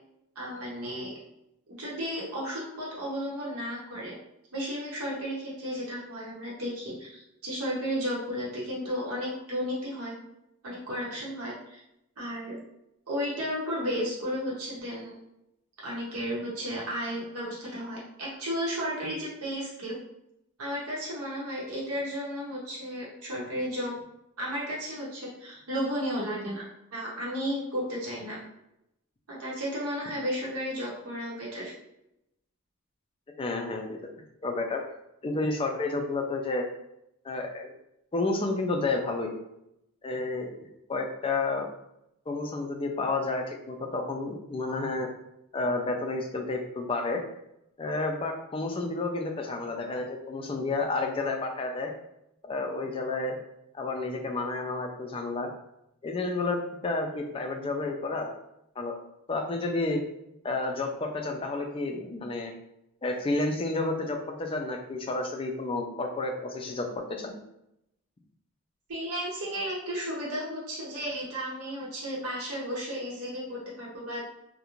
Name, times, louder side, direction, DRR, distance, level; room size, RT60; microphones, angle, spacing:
voice 1, 0.4-1.1 1.8-4.1 4.5-10.2 10.6-11.8 12.2-12.6 13.1-15.1 15.8-20.0 20.6-23.9 24.4-26.6 26.9-28.4 29.3-31.7 68.9-74.2, equal, 90° right, -5 dB, 0.8 m, -33 dB
voice 2, 33.4-34.0 34.4-34.8 35.2-36.6 37.2-37.7 38.1-39.3 40.0-40.5 40.9-41.7 42.3-45.1 45.5-47.2 47.8-51.9 52.4-53.4 53.7-55.5 56.0-58.3 58.8-58.9 59.3-60.0 60.4-62.5 63.0-67.3, left 3 dB, 25° left, 2 dB, 0.3 m, -30 dB
2.4 x 2.1 x 2.9 m, 0.83 s
head